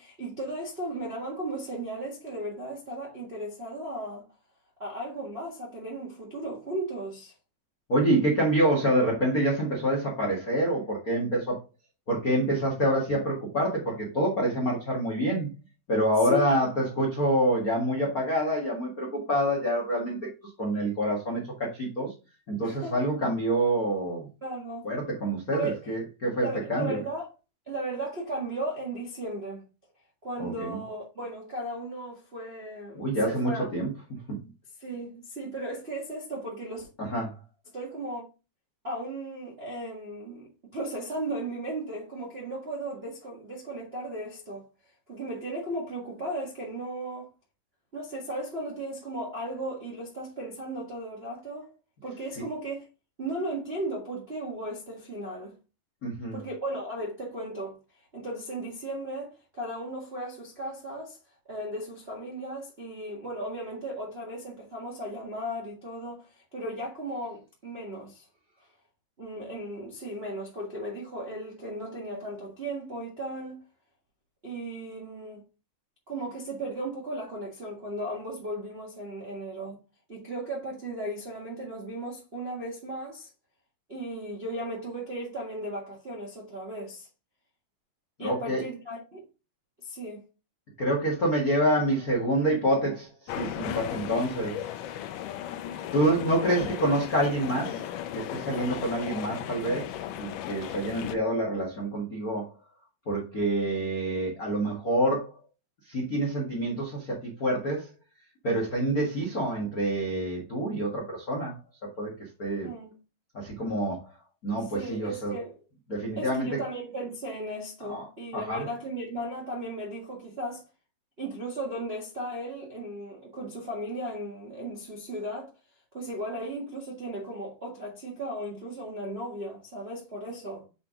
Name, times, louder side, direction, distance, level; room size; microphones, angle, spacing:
voice 1, 0.0-4.2 4.8-7.3 16.2-16.6 22.6-23.0 24.4-24.9 25.5-25.8 26.4-27.2 27.7-29.6 30.2-33.7 34.8-36.9 37.7-38.2 38.8-44.6 45.1-47.3 47.9-51.7 52.0-52.9 53.2-55.5 56.3-57.8 58.1-61.2 61.5-68.2 69.2-73.6 74.4-75.4 76.1-79.8 80.1-83.3 83.9-87.1 88.2-89.2 89.8-90.2 112.6-112.9 114.7-115.5 116.1-120.6 121.2-125.5 125.9-130.6, right 1 dB, 60° right, 0.6 m, -36 dB
voice 2, 7.9-11.6 12.1-15.5 15.9-22.1 22.5-24.3 24.8-27.0 30.4-30.8 32.9-33.9 34.3-34.4 37.0-37.3 56.0-56.4 88.2-88.6 90.8-94.7 95.9-102.5 103.1-105.3 105.9-107.9 108.4-111.5 112.0-112.7 113.3-114.1 114.4-115.3 115.9-116.6 117.8-118.0 118.3-118.6, right 1 dB, 70° left, 0.8 m, -27 dB
sound 1, 93.3-101.2, left 11 dB, 85° left, 1.8 m, -36 dB
7.6 x 4.5 x 3.7 m
omnidirectional pair, 4.5 m